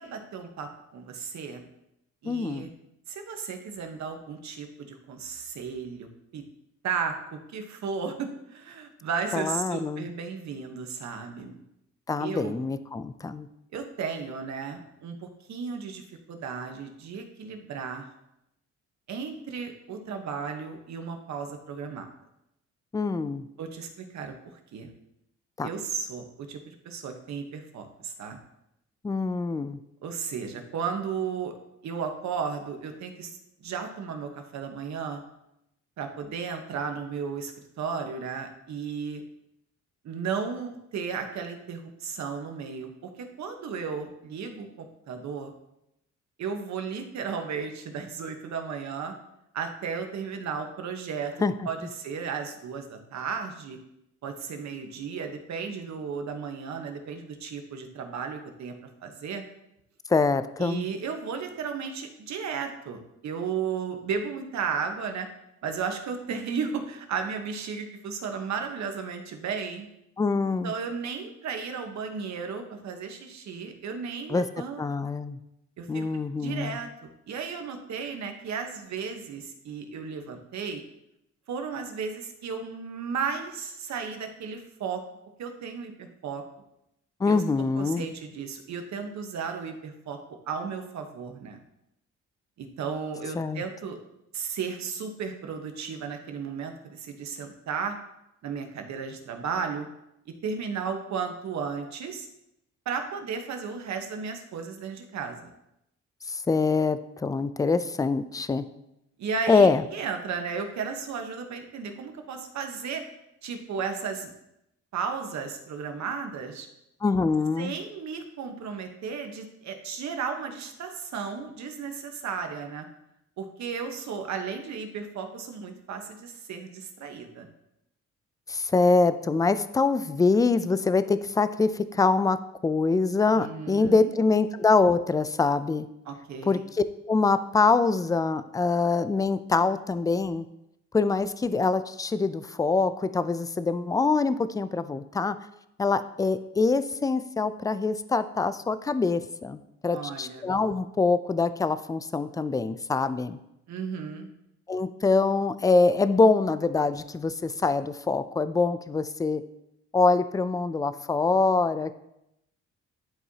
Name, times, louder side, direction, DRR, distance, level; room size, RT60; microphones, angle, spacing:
voice 1, 0.0-1.7 2.2-2.7 3.1-6.1 6.3-6.4 6.8-11.6 12.2-12.6 13.7-18.1 19.1-22.1 23.6-24.3 24.7-24.9 25.6-28.4 30.0-31.5 31.8-33.3 33.6-35.2 36.0-39.2 40.0-45.5 46.4-49.1 49.5-51.3 51.7-53.8 54.2-58.7 59.0-59.4 60.6-65.3 65.6-69.9 70.6-75.1 75.8-76.0 76.4-80.8 81.5-85.0 85.4-86.4 87.3-87.4 87.8-90.2 90.5-91.6 92.6-94.0 94.3-98.0 98.4-99.9 100.3-102.3 102.8-105.5 109.2-113.0 113.4-114.3 114.9-116.7 117.6-122.9 123.4-127.5 133.3-134.1 136.1-136.6 149.9-150.5 153.7-154.3, right 6 dB, 65° right, 5 dB, 1.1 m, -34 dB
voice 2, 2.2-2.7 9.3-10.1 12.1-13.5 22.9-23.4 25.6-25.7 29.0-29.8 51.4-51.7 60.1-60.9 70.2-70.7 74.3-74.5 74.8-75.4 75.9-76.8 87.2-88.1 93.3-93.6 106.3-108.6 109.5-109.8 117.0-117.7 128.5-135.9 136.5-140.5 140.9-145.4 145.8-153.4 154.7-159.4 159.9-161.9, left 4 dB, 10° left, 12 dB, 0.3 m, -24 dB
11.0 x 4.6 x 2.8 m, 0.84 s
cardioid pair, 90°, 30 cm